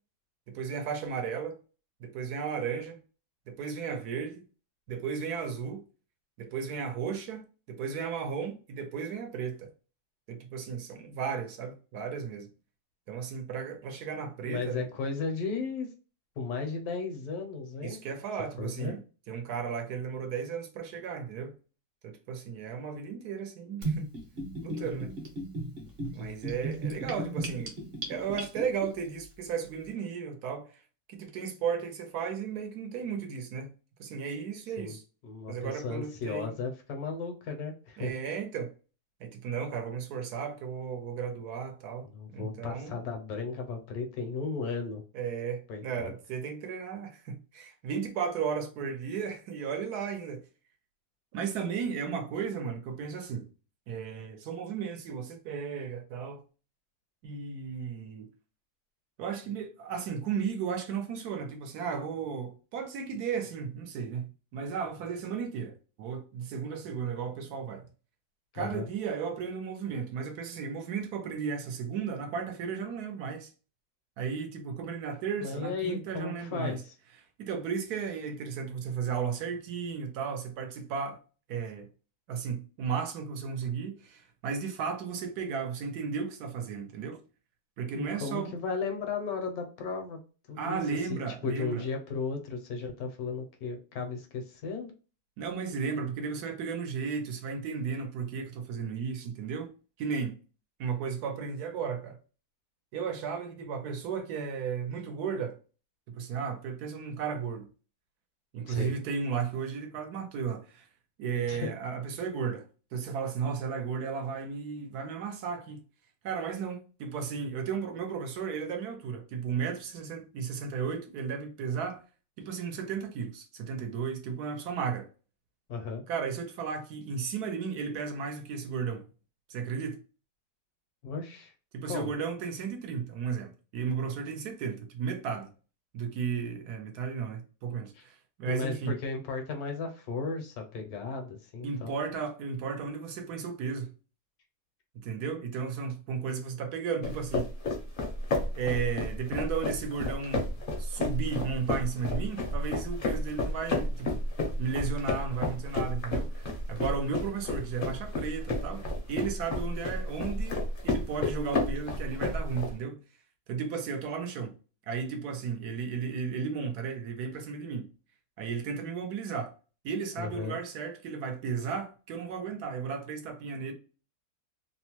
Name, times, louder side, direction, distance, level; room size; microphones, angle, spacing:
voice 1, 0.5-1.6 2.0-3.0 3.5-4.4 4.9-5.8 6.4-9.7 10.3-12.5 13.1-14.9 17.8-19.0 19.3-21.5 22.0-24.1 24.6-25.1 26.1-27.8 28.1-30.8 31.1-33.7 34.0-35.0 35.5-36.6 38.0-38.7 39.2-43.0 45.1-50.4 51.3-53.5 53.9-56.4 57.2-58.3 59.2-67.9 68.5-73.5 74.2-76.8 77.4-81.2 81.5-81.9 82.3-87.2 87.8-88.5 90.6-91.8 95.4-99.7 100.0-100.4 100.8-102.2 102.9-105.6 106.1-107.7 108.5-110.9 111.2-112.6 112.9-115.8 116.2-122.0 122.4-125.1 126.1-129.1 129.5-130.0 131.7-135.5 135.9-139.0 141.6-143.9 144.9-147.5 148.5-150.5 150.8-154.2 154.6-160.6 160.8-163.0 163.5-164.5 164.9-167.9 168.4-169.5 169.8-173.7, right 6 dB, 75° right, 1.1 m, -34 dB
voice 2, 14.4-15.9 16.4-18.0 18.6-18.9 34.8-35.0 35.2-38.1 42.1-45.0 45.7-46.1 68.6-68.9 75.4-76.9 87.9-90.2 90.5-90.8 91.1-94.9 108.7-108.9 111.5-111.7 125.7-126.0 131.0-131.5 131.8-132.1 138.5-141.9 170.2-170.6, left 4 dB, 70° left, 1.1 m, -35 dB
Gurgling / Bathtub (filling or washing), 23.8-28.9, right 2 dB, 45° right, 0.9 m, -35 dB
sound 1, 147.0-162.7, left 2 dB, 50° left, 0.6 m, -31 dB
2.9 x 2.1 x 2.9 m
omnidirectional pair, 1.7 m